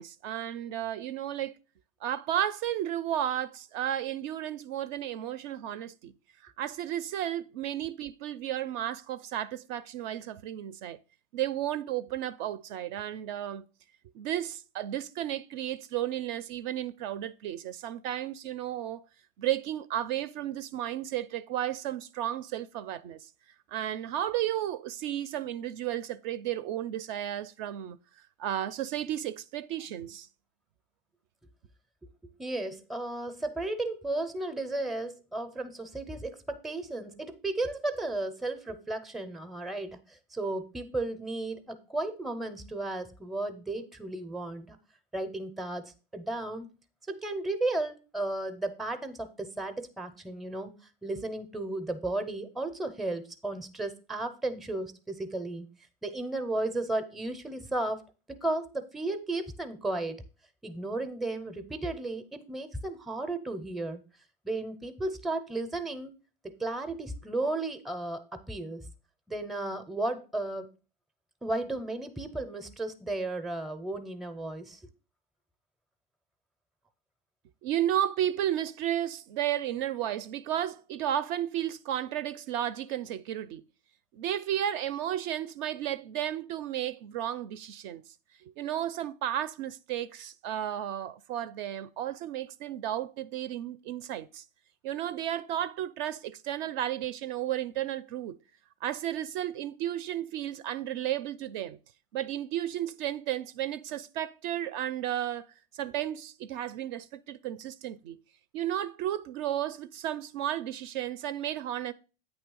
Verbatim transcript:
and uh, you know like a person rewards uh, endurance more than emotional honesty. As a result, many people wear mask of satisfaction while suffering inside. They won't open up outside, and um, this uh, disconnect creates loneliness even in crowded places. Sometimes, you know breaking away from this mindset requires some strong self-awareness. And how do you see some individuals separate their own desires from uh, society's expectations? Yes, uh, separating personal desires uh, from society's expectations, it begins with a self-reflection, uh, right? So people need a quiet moments to ask what they truly want. Writing thoughts down, so can reveal uh, the patterns of dissatisfaction. You know, listening to the body also helps. On stress often shows physically. The inner voices are usually soft because the fear keeps them quiet. Ignoring them repeatedly, it makes them harder to hear. When people start listening, the clarity slowly uh, appears. Then, uh, what? Uh, why do many people mistrust their uh, own inner voice? You know, people mistrust their inner voice because it often feels contradicts logic and security. They fear emotions might lead them to make wrong decisions. You know, some past mistakes uh, for them also makes them doubt that their in- insights. You know, they are taught to trust external validation over internal truth. As a result, intuition feels unreliable to them. But intuition strengthens when it's suspected and uh, sometimes it has been respected consistently. You know, truth grows with some small decisions and made honest.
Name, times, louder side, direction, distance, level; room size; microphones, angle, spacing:
voice 1, 0.0-1.6 2.0-6.1 6.4-11.0 11.3-13.6 14.1-19.0 19.4-23.2 23.7-28.0 28.4-30.3 77.6-83.6 84.1-88.0 88.4-94.4 94.8-98.4 98.8-101.8 102.1-105.5 105.7-108.2 108.5-111.9, right 11 dB, 55° right, 0.5 m, -33 dB
voice 2, 32.2-44.8 45.1-46.7 47.1-50.7 51.0-55.7 56.0-58.0 58.3-60.2 60.6-64.0 64.4-66.1 66.4-68.9 69.3-70.7 71.4-74.8, right 2 dB, ahead, 0.5 m, -34 dB
8.8 x 3.2 x 6.2 m
supercardioid pair, 140°, 29 cm